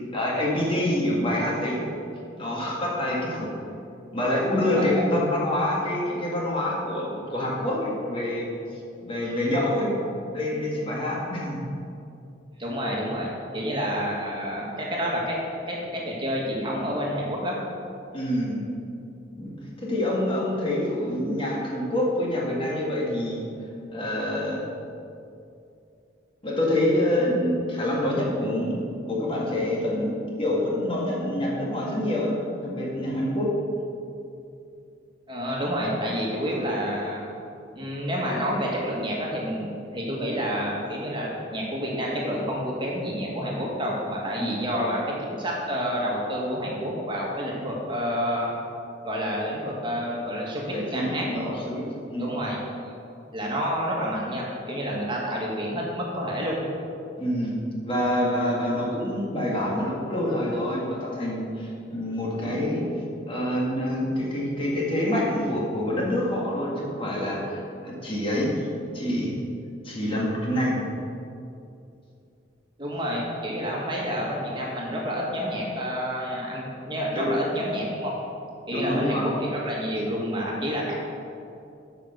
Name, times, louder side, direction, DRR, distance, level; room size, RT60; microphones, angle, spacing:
voice 1, 0.1-1.8 2.4-3.5 4.1-8.5 9.0-9.9 10.3-11.7 18.1-18.7 19.4-19.5 19.8-23.5 23.9-24.7 26.4-33.5 44.4-44.6 50.7-51.9 52.1-52.4 57.2-57.6 57.8-62.8 63.3-68.5 68.9-69.3 69.8-70.8 77.1-77.3 78.7-79.3, left 1 dB, 30° left, -4 dB, 1.8 m, -26 dB
voice 2, 4.6-5.0 9.3-9.5 12.6-17.6 35.3-37.2 37.7-48.5 49.0-51.6 52.2-52.6 53.3-56.6 72.8-78.2 78.7-80.9, equal, 30° right, -3 dB, 1.6 m, -29 dB
8.9 x 5.9 x 6.5 m, 2.6 s
head